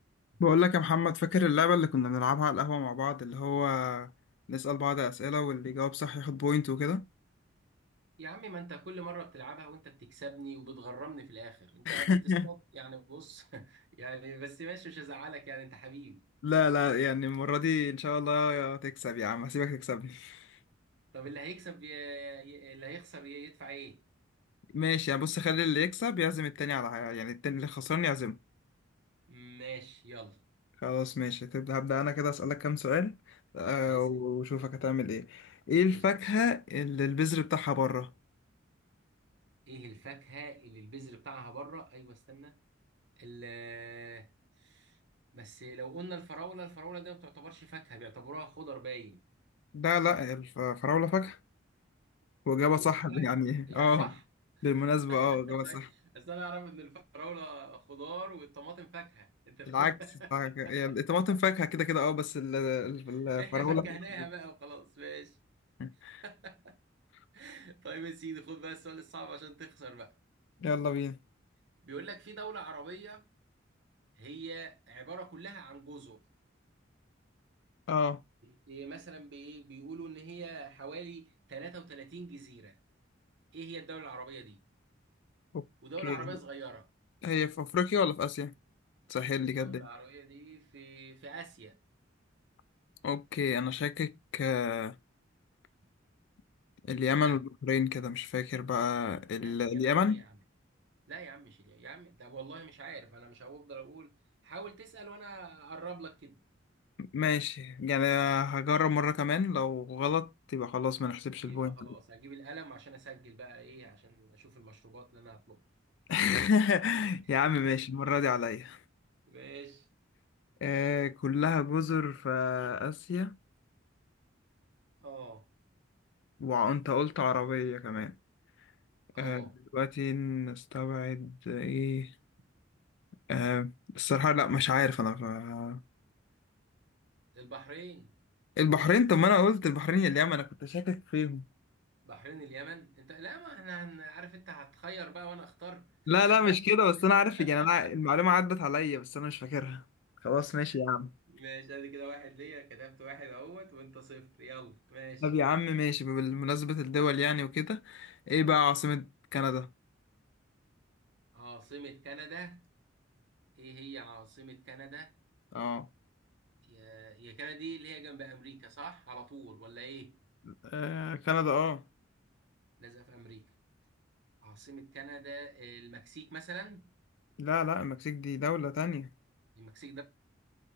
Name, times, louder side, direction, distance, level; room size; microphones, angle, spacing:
voice 1, 0.4-4.1 4.5-7.0 11.9-12.5 16.4-20.4 24.7-28.4 30.8-33.2 33.5-38.1 49.7-51.4 52.5-54.1 54.6-55.9 59.7-59.9 60.3-63.8 65.8-66.2 70.6-71.2 77.9-78.2 85.5-85.6 86.0-86.2 87.2-88.5 89.1-89.8 93.0-94.9 96.9-100.2 107.0-111.8 116.1-118.8 120.6-123.4 126.4-128.1 129.2-129.5 129.7-132.1 133.3-135.8 138.6-141.4 146.1-149.8 150.2-151.1 155.2-159.7 165.5-165.9 170.5-171.8 177.4-179.1, left 7 dB, 65° left, 0.3 m, -29 dB
voice 2, 8.2-16.2 21.1-24.0 29.3-30.4 33.8-34.1 35.9-36.0 39.7-42.6 43.2-44.3 44.6-45.0 45.3-49.2 52.7-53.3 53.7-54.2 54.6-54.7 55.1-55.8 56.1-60.3 60.6-61.0 63.4-65.4 66.2-66.8 67.3-70.1 71.8-73.2 74.2-76.2 78.4-82.8 83.5-84.6 85.8-86.9 89.5-91.8 97.1-97.4 99.4-100.3 101.1-104.1 104.4-106.4 111.4-115.6 117.5-117.8 119.3-119.8 125.0-125.4 129.1-129.5 137.3-138.1 142.0-145.9 146.3-146.6 146.9-147.0 147.4-147.9 150.6-150.8 151.3-155.3 161.3-162.6 163.6-165.1 166.7-170.2 172.8-173.5 174.4-176.9 179.6-180.0, right 4 dB, 65° right, 0.9 m, -45 dB
3.8 x 2.7 x 3.3 m
head